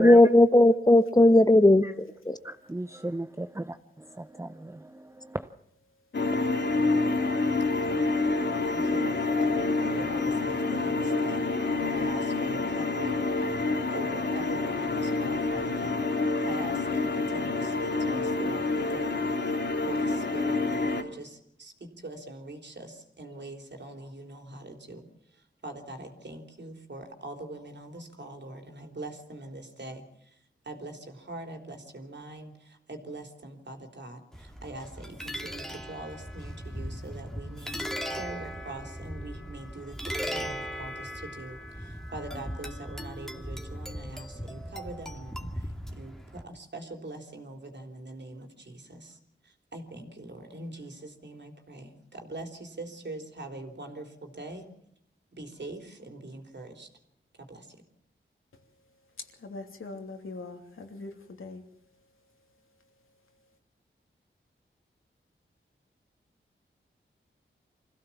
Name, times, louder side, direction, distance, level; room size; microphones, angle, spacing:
voice 1, 0.0-2.4, left 1 dB, 20° left, 1.2 m, -18 dB
voice 2, 2.4-5.5, right 1 dB, 15° right, 0.7 m, -36 dB
sound 1, 6.1-21.0, left 3 dB, 60° left, 2.5 m, -27 dB
voice 3, 8.7-11.5 11.8-13.5 13.9-16.1 16.4-19.2 19.5-19.6 19.8-54.7 55.3-56.9 57.4-57.8, right 2 dB, 60° right, 3.6 m, -43 dB
sound 2, 34.3-46.4, equal, ahead, 2.3 m, -38 dB
voice 4, 59.2-61.6, left 3 dB, 85° left, 3.0 m, -42 dB
25.5 x 16.0 x 7.3 m
wide cardioid pair, 100°, 21 cm